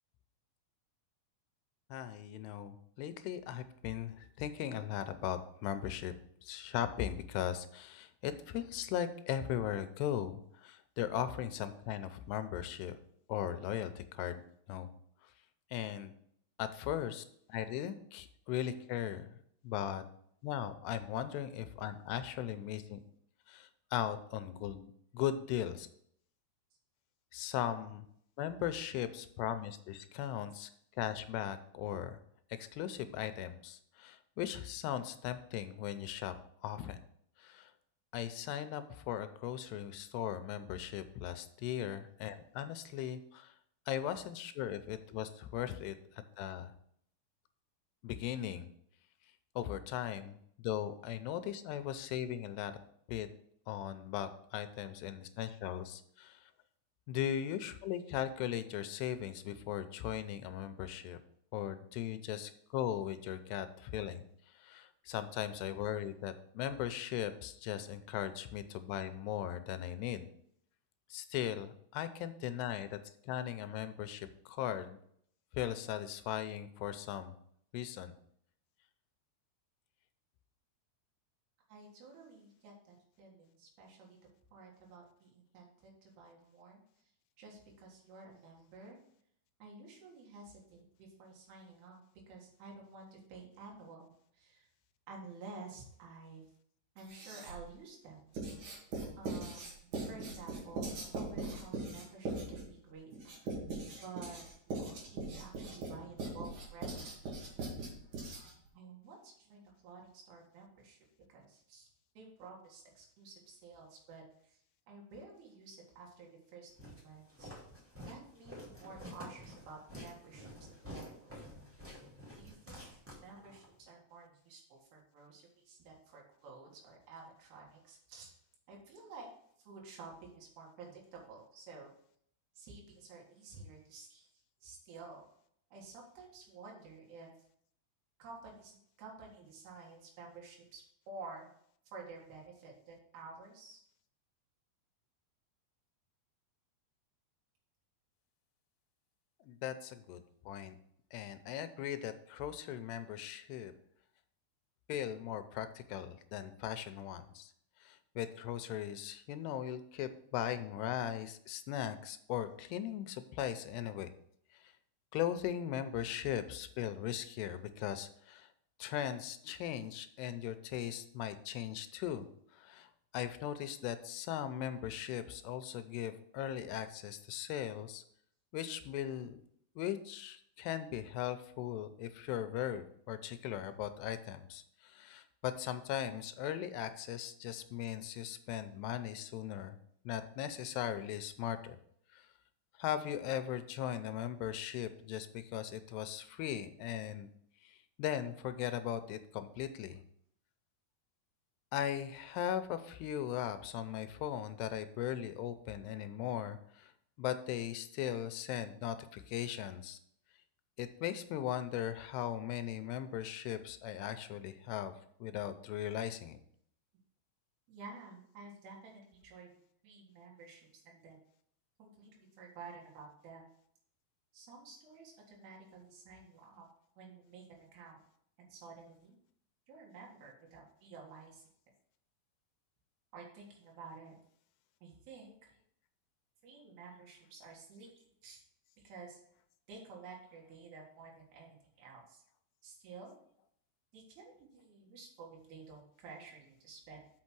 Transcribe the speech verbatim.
Hi, you know, lately I've been thinking a lot about membership shopping because it feels like everywhere I go, they're offering some kind of membership or loyalty card, you know. And at first, I didn't c- really care, but now I'm wondering if I'm actually missing out on good, good deals. Some memberships promise discounts, cashback, or exclusive items, which sounds tempting when you shop often. I signed up for a grocery store membership last year, and honestly, I wasn't sure if it was worth it at the beginning. Over time, though, I noticed I was saving a lot bit on bulk items and essentials. Do you usually calculate your savings before joining a membership, or do you just go with your gut feeling? Sometimes I worry that memberships just encourage me to buy more than I need. Still, I can't deny that scanning a membership card feels satisfying for some reason. I totally get that feeling, especially the part about being tempted to buy more just because you're a member. I usually hesitate before signing up because I don't want to pay annual unless I've I'm sure I'll use them. Um, for example, a warehouse membership can be great, but only if you actually buy in bulk regularly. I once joined a clothing store membership because they promised exclusive sales, but I rarely use it after the first few months. That made me more cautious about memberships in the long run. Do you think memberships are more useful for groceries than for clothes or electronics? I feel like food shopping is more predictable, so savings are easier to see. Still, I sometimes wonder if companies company designs memberships more for their benefit than ours. That's a good point, and I agree that grocery membership feel more practical than fashion ones. With groceries, you know you'll keep buying rice, snacks, or cleaning supplies anyway. Clothing memberships feel riskier because trends change and your taste might change too. I've noticed that some memberships also give early access to sales, which will which can be helpful if you're very particular about items. But sometimes early access just means you spend money sooner, not necessarily smarter. Have you ever joined a membership just because it was free and then forget about it completely? I have a few apps on my phone that I barely open anymore, but they still send notifications. It makes me wonder how many memberships I actually have without realizing it. Yeah, I've definitely joined free memberships and then completely forgotten about them. Some stores automatically sign you up when you make an account, and suddenly you're a member without realizing it or thinking about it. I think free memberships are sneaky because they collect your data more than anything else. Still, they can be useful if they don't pressure you to spend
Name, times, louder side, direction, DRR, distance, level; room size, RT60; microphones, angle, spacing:
voice 1, 1.9-6.1 6.4-13.0 13.3-14.4 14.7-14.9 15.2-15.3 15.7-16.1 16.6-17.2 17.5-20.0 20.4-23.0 23.5-25.9 27.3-28.1 28.4-30.7 31.0-32.2 32.6-36.3 36.6-37.0 37.4-37.7 38.1-43.5 43.9-46.7 48.0-48.7 49.6-52.7 53.1-53.3 53.7-56.5 57.1-61.2 61.5-64.2 64.5-70.3 71.1-73.0 73.2-75.0 75.5-77.3 77.7-78.1 149.4-150.8 151.1-153.7 154.9-157.5 157.8-164.1 164.5-164.7 165.1-168.5 168.8-172.3 172.5-178.0 178.5-179.4 179.8-189.8 190.1-191.8 192.1-192.3 192.8-197.3 197.6-200.0 201.7-206.9 207.2-210.0 210.8-216.4, left 11 dB, 90° left, 11 dB, 2.7 m, -38 dB
voice 2, 81.7-84.2 84.5-86.8 87.4-89.0 89.6-92.0 92.3-94.7 95.1-96.4 97.0-98.3 99.2-103.1 103.4-103.5 104.0-104.5 104.8-107.2 108.7-111.0 111.3-111.9 112.2-114.6 114.9-117.5 118.1-121.4 122.4-122.8 123.1-128.3 128.7-129.3 129.6-131.9 132.6-134.3 134.6-135.2 135.7-137.3 138.2-141.5 141.9-143.8 217.7-219.5 219.8-221.2 221.8-223.4 224.3-226.7 227.0-228.0 228.4-229.2 229.7-231.4 233.1-234.2 234.8-235.5 236.4-238.4 238.8-239.2 239.7-242.2 242.6-243.1 243.9-247.0, right 4 dB, 75° right, -1 dB, 3.7 m, -52 dB
Writing, 97.0-97.7 98.3-108.7, right 2 dB, 55° right, 3.1 m, -41 dB
Walk footsteps, 116.8-123.7, equal, 5° right, 1.9 m, -50 dB
6.4 x 5.9 x 6.1 m, 0.67 s
omnidirectional pair, 4.8 m